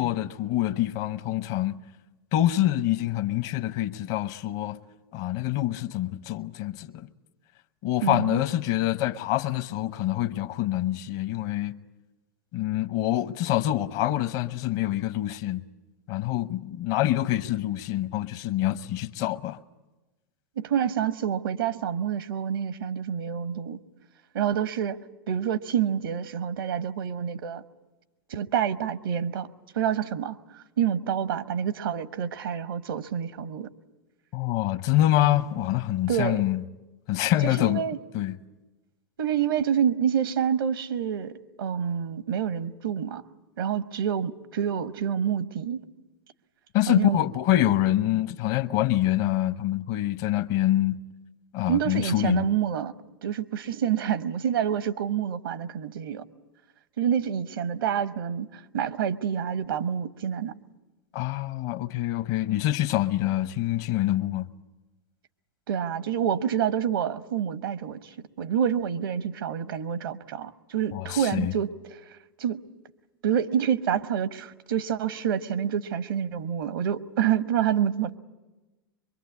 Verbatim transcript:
做的徒步的地方，通常都是已经很明确的可以知道说啊那个路是怎么走这样子的。我反而是觉得在爬山的时候可能会比较困难一些，因为嗯，我至少是我爬过的山就是没有一个路线，然后哪里都可以是路线，然后就是你要自己去找吧。你突然想起我回家扫墓的时候，那个山就是没有路，然后都是比如说清明节的时候，大家就会用那个就带一把镰刀，不知道叫什么那种刀吧，把那个草给割开，然后走出那条路的。哇，真的吗？哇，那很像，对，很像就那种，是因为对，就是因为就是那些山都是嗯没有人住嘛，然后只有只有只有墓地，但是不会然后那种不会有人，好像管理员啊，他们会在那边啊、他们都可能是以前的处理。墓了，就是不是现在的墓。现在如果是公墓的话，那可能就有，就是那是以前的，大家可能买块地啊，就把墓建在那。啊，OK OK，你是去找你的亲亲人的墓吗？对啊，就是我不知道，都是我父母带着我去的。我如果是我一个人去找，我就感觉我找不着，就是哇塞，突然就就，比如说一堆杂草就出就消失了，前面就全是那种墓了，我就不知道他怎么怎么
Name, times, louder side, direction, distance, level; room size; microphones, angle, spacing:
voice 1, 0.0-1.8 2.3-4.8 5.1-7.1 7.8-11.8 12.5-15.6 16.1-19.6 34.3-36.6 37.1-37.8 38.1-38.4 46.7-51.0 51.5-52.5 61.1-64.5 70.9-71.6, left 14 dB, 50° left, 0.9 m, -26 dB
voice 2, 8.0-8.4 20.6-23.8 24.3-25.0 25.3-27.6 28.3-29.5 29.7-33.7 36.1-36.4 37.4-38.0 39.2-43.2 43.6-45.9 46.9-47.2 51.7-52.9 53.2-56.2 57.0-60.5 65.7-72.0 72.4-72.6 73.2-78.2, right 8 dB, 75° right, 1.1 m, -27 dB
24.5 x 23.0 x 8.4 m
hypercardioid pair, 100°, 12 cm